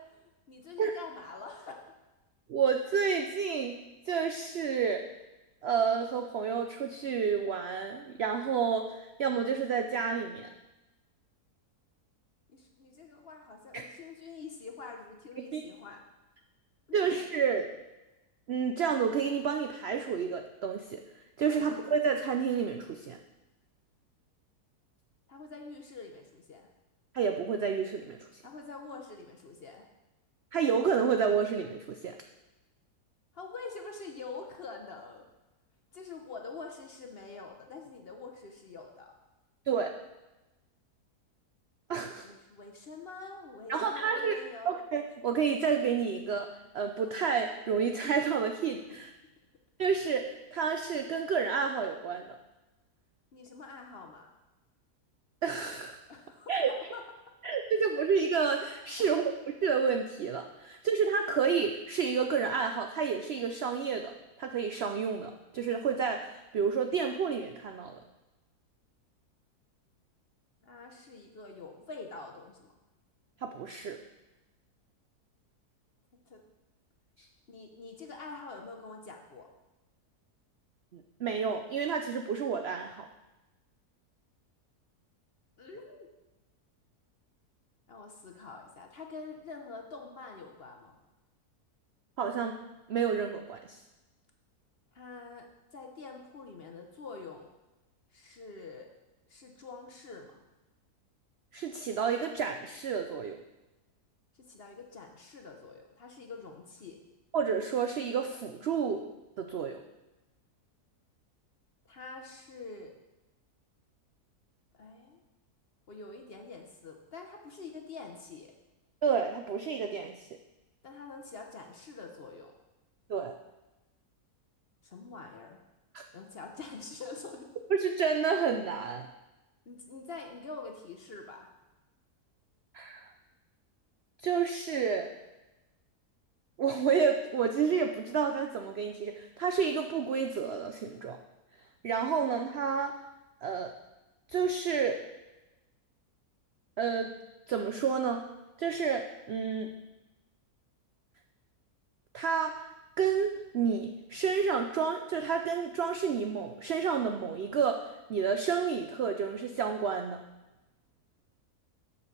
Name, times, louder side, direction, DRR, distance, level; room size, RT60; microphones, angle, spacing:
voice 1, 0.0-1.9 12.5-16.0 16.9-17.2 21.5-21.7 25.3-26.7 28.4-29.9 33.3-35.2 35.9-39.1 42.2-44.7 53.3-54.3 56.1-57.0 59.0-59.1 70.6-72.7 76.3-76.4 77.5-79.5 85.6-86.1 87.9-91.0 94.9-95.5 95.7-97.5 98.1-98.9 99.3-100.4 104.5-107.0 111.9-112.9 114.7-115.2 115.9-118.5 120.8-122.5 124.8-125.6 126.1-127.5 129.7-131.5, left 4 dB, 45° left, 3 dB, 0.9 m, -46 dB
voice 2, 2.5-3.8 4.1-5.0 5.6-10.5 13.7-13.8 15.5-15.6 16.9-17.7 18.5-21.0 21.4-23.2 27.1-28.4 30.5-32.2 39.7-39.9 41.9-42.3 43.7-44.4 44.7-49.1 49.8-52.4 55.4-56.0 56.5-56.7 57.4-59.2 59.6-64.1 64.4-68.0 73.4-74.0 80.9-83.1 92.2-92.6 92.9-93.8 101.5-103.4 107.3-109.0 109.4-109.8 119.0-120.3 123.1-123.3 125.9-126.0 127.8-129.1 132.7-133.0 134.2-135.1 136.6-141.2 141.8-143.0 143.4-143.7 144.3-145.0 146.8-147.1 147.5-148.2 148.6-149.7 152.1-152.6 153.0-160.2, right 6 dB, 75° right, 5 dB, 0.6 m, -30 dB
7.6 x 5.7 x 6.6 m, 1.0 s
omnidirectional pair, 1.7 m